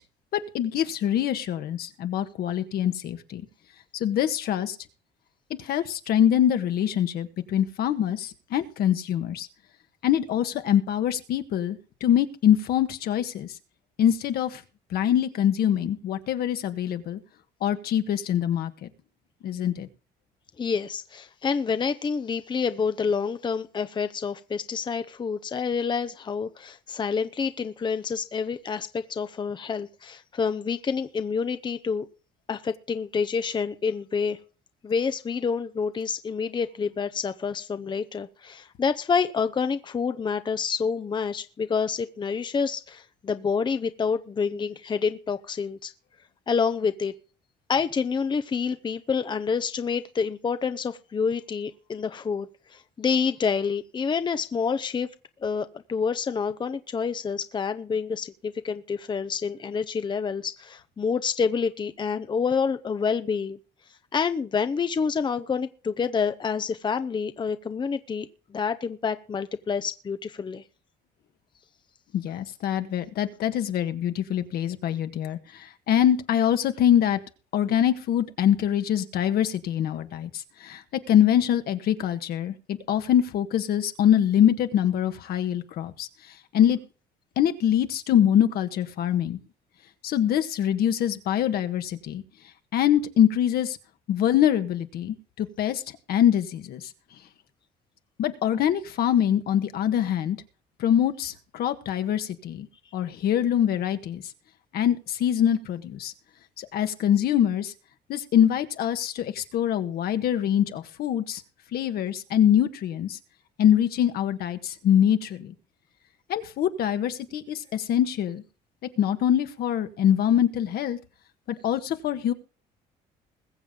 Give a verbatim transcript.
but it gives reassurance about quality and safety. So this trust, it helps strengthen the relationship between farmers and consumers, and it also empowers people to make informed choices instead of blindly consuming whatever is available or cheapest in the market, isn't it? Yes, and when I think deeply about the long term effects of pesticide foods, I realize how silently it influences every aspect of our health, from weakening immunity to affecting digestion in way, ways we don't notice immediately but suffers from later. That's why organic food matters so much because it nourishes the body without bringing hidden toxins along with it. I genuinely feel people underestimate the importance of purity in the food they eat daily. Even a small shift uh, towards an organic choices can bring a significant difference in energy levels, mood stability, and overall uh, well-being. And when we choose an organic together as a family or a community, that impact multiplies beautifully. Yes, that ve- that that is very beautifully placed by you, dear. And I also think that organic food encourages diversity in our diets. Like conventional agriculture, it often focuses on a limited number of high yield crops, and it and it leads to monoculture farming. So this reduces biodiversity and increases vulnerability to pests and diseases. But organic farming, on the other hand, promotes crop diversity or heirloom varieties and seasonal produce. So, as consumers, this invites us to explore a wider range of foods, flavors, and nutrients, enriching our diets naturally. And food diversity is essential, like not only for environmental health, but also for hu-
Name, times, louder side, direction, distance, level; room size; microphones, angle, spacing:
voice 1, 0.3-3.4 3.9-4.8 5.6-9.5 10.0-13.5 14.0-14.6 14.9-17.2 17.6-18.9 19.4-19.9 72.1-77.2 77.5-80.3 80.6-86.1 86.5-86.8 87.4-89.4 90.0-92.2 92.7-93.8 94.1-95.8 96.1-96.9 98.2-100.4 100.8-102.7 102.9-104.2 104.7-106.1 106.6-107.7 108.1-111.4 111.7-113.2 113.6-115.5 116.3-118.4 118.8-121.0 121.6-122.3, left 10 dB, 65° left, 1.6 m, -24 dB
voice 2, 20.6-32.1 32.5-34.4 34.8-45.9 46.5-47.1 47.7-55.1 55.4-63.6 64.1-70.6, left 5 dB, 25° left, 0.8 m, -28 dB
21.5 x 7.4 x 3.8 m
cardioid pair, 110°, 17 cm